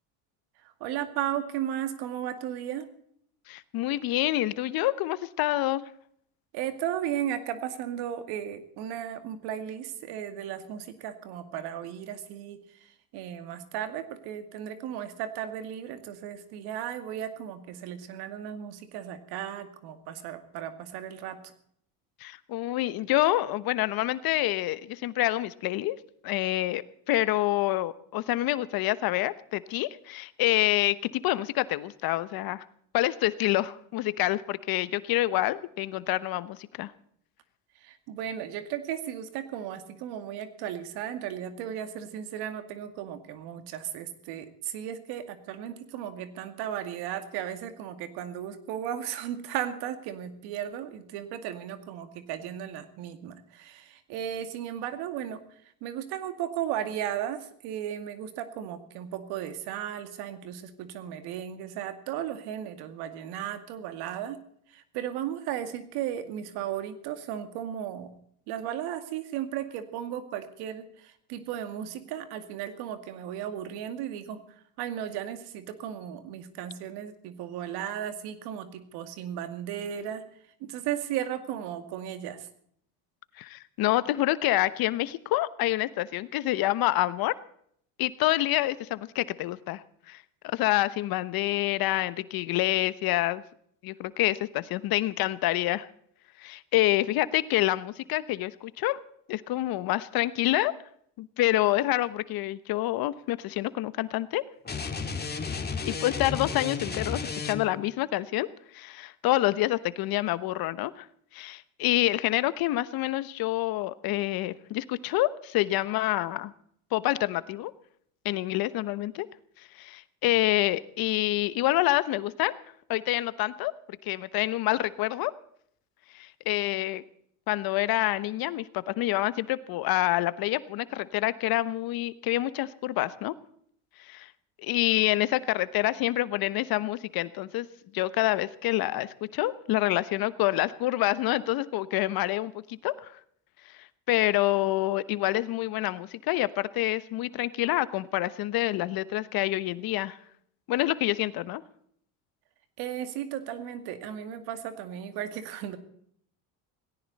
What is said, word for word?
Hola Pau, ¿qué más? ¿Cómo va tu día? Muy bien, ¿y el tuyo? ¿Cómo has estado? Eh, todo bien, acá pasando eh, una, un playlist eh, de las músicas como para oír así eh, más tarde, porque tendré como esta tarde libre, entonces dije, ay, voy a como que seleccionar unas músicas acá como pasar, para pasar el rato. Uy, yo, bueno, normalmente eh, yo siempre hago mis playlists, eh, pero, o sea, a mí me gustaría saber de ti, eh, ¿qué tipo de música te gusta? O sea, ¿cuál es tu estilo musical? Porque yo quiero igual encontrar nueva música. Bueno, yo creo que si busca como así como muy actualizada, en realidad te voy a ser sincera, no tengo como que muchas. Este, sí es que actualmente hay como que tanta variedad que a veces como que cuando busco wow son tantas que me pierdo y siempre termino como que cayendo en las mismas. Eh, sin embargo, bueno, me gustan un poco variadas, eh, me gusta como que un poco de salsa, incluso escucho merengue, o sea, todos los géneros, vallenato, balada, pero vamos a decir que mis favoritos son como las baladas, sí, siempre que pongo cualquier tipo de música, al final como que me voy aburriendo y digo, ay no, ya necesito como mis canciones tipo balada, así como tipo Sin Bandera, entonces cierro como con ellas. No, te juro que aquí en México hay una estación que se llama Amor y todo el día es esa música que te gusta. O sea, Sin Bandera, Enrique Iglesias, yo creo que esa estación te encantaría. Eh, fíjate que la música que yo escucho es como más tranquila, pero es raro porque yo me obsesiono con un cantante y puedo estar dos años enteros escuchando la misma canción todos los días hasta que un día me aburro, ¿no? Y el género que más o menos yo, eh, yo escucho se llama pop alternativo, en inglés normalmente. Eh, y igual baladas me gustan, ahorita ya no tanto porque me traen un mal recuerdo. eh, Cuando era niña, mis papás me llevaban siempre po- a la playa por una carretera que era muy, que había muchas curvas, ¿no? Y en esa carretera siempre ponen esa música, entonces yo cada vez que la escucho la relaciono con las curvas, ¿no? Entonces como que me mareo un poquito, pero igual es muy buena música y aparte es muy tranquila a comparación de las letras que hay hoy en día. Bueno, es lo que yo siento, ¿no? Eh, sí, totalmente. A mí me pasa también igual que cuando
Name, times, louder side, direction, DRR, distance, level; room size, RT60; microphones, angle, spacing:
voice 1, 0.6-2.9 6.5-21.4 37.8-55.4 55.8-64.4 64.7-68.1 68.5-74.4 74.8-80.2 80.6-82.5 152.8-155.8, right 10 dB, 75° right, 9 dB, 2.4 m, -35 dB
voice 2, 3.5-5.8 22.2-26.0 26.2-32.6 32.9-36.9 83.4-87.3 88.0-90.2 90.5-93.4 93.8-95.9 96.4-99.0 99.3-100.7 101.2-104.4 105.9-108.5 108.7-111.1 111.3-116.5 116.9-117.7 118.2-119.3 119.6-122.5 122.9-125.3 126.1-127.0 127.5-133.3 134.0-134.3 134.6-137.7 137.9-143.1 143.7-150.2 150.7-151.6, left 16 dB, 65° left, 15 dB, 1.1 m, -27 dB
sound 1, 104.7-107.9, left 5 dB, 25° left, 2.2 m, -33 dB
18.5 x 17.0 x 4.2 m, 0.66 s
supercardioid pair, 85°, 39 cm